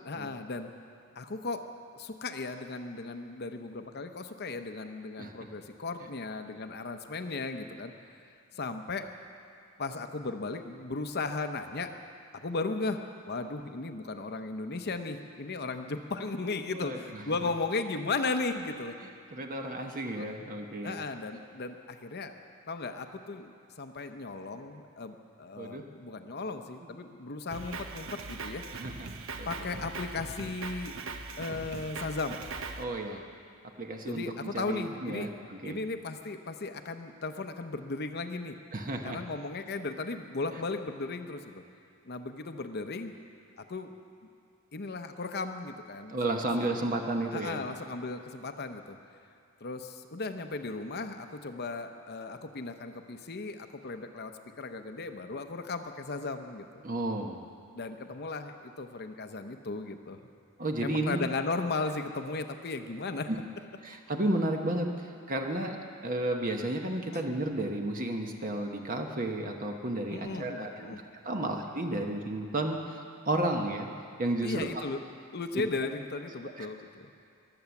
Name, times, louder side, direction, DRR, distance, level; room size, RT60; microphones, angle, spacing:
voice 1, 0.0-0.7 1.2-1.6 1.9-7.9 8.2-9.1 9.8-11.9 12.3-13.0 13.2-18.9 20.2-20.3 20.8-23.5 23.8-28.6 29.5-31.0 31.4-32.4 34.1-35.3 35.6-38.6 39.0-41.6 42.0-43.1 43.6-43.9 44.7-46.9 47.3-49.0 49.6-54.3 54.6-56.8 57.7-60.2 60.8-63.3 67.1-67.2 70.1-71.0 71.4-71.6 74.4-75.0 75.3-77.1, left 3 dB, 50° left, 7 dB, 0.8 m, -36 dB
voice 2, 16.7-17.2 19.3-21.0 25.6-25.8 28.7-29.1 29.4-29.9 32.8-33.2 33.8-35.8 38.7-39.2 46.1-47.6 56.8-57.4 60.6-61.2 63.3-63.4 63.8-71.0 71.2-73.9 74.2-74.7 76.6-76.7, right 1 dB, 40° right, 3 dB, 1.0 m, -32 dB
Drum kit, 27.5-32.8, right 3 dB, 65° right, 1.0 m, -40 dB
22.5 x 7.9 x 7.1 m, 2.5 s
head